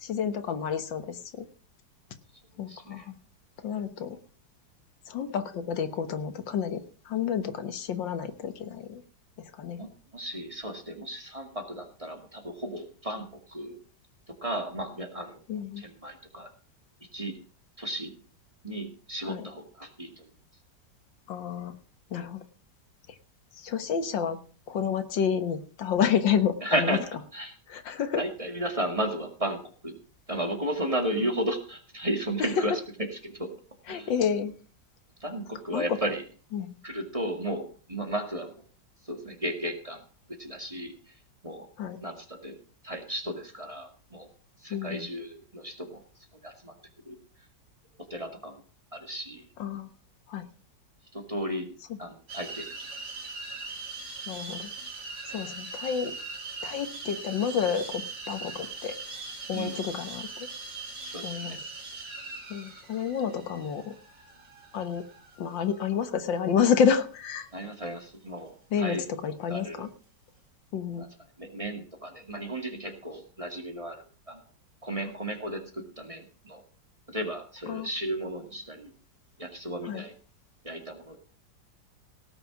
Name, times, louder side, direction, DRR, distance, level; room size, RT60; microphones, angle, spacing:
voice 1, 0.0-1.5 2.6-3.1 3.6-4.2 5.1-9.0 9.6-9.8 15.5-15.8 19.2-19.5 21.3-21.7 22.1-22.4 23.6-24.4 24.7-27.0 27.7-28.2 32.4-32.5 33.9-34.5 35.7-36.0 36.5-36.8 41.8-42.0 44.7-45.1 49.6-49.9 50.3-50.5 54.3-54.7 55.3-56.1 56.6-59.0 59.5-60.5 61.2-61.6 62.5-64.0 64.7-65.1 65.4-67.5 68.7-69.9 70.7-71.1 77.7-77.9 79.8-80.0, left 7 dB, 85° left, 9 dB, 2.0 m, -29 dB
voice 2, 2.7-3.1 9.8-13.8 14.4-15.4 15.8-16.5 17.1-17.4 17.8-18.1 18.6-20.3 26.6-27.5 28.2-29.9 30.3-32.8 33.1-33.5 33.9-34.1 35.2-36.2 36.8-38.6 39.0-40.0 40.4-40.9 41.4-41.7 42.0-42.6 42.8-44.3 44.6-46.0 46.4-46.7 47.1-47.2 48.1-48.6 48.9-49.4 51.1-51.7 52.0-52.7 59.5-59.8 61.0-61.6 67.5-68.5 68.8-69.9 70.9-71.1 71.4-74.4 74.8-76.6 77.1-78.9 79.4-80.1 80.6-81.2, right 1 dB, 20° right, 4 dB, 2.1 m, -34 dB
sound 1, 52.3-65.9, right 3 dB, 60° right, 3.3 m, -40 dB
18.0 x 6.7 x 5.9 m, 0.40 s
omnidirectional pair, 2.0 m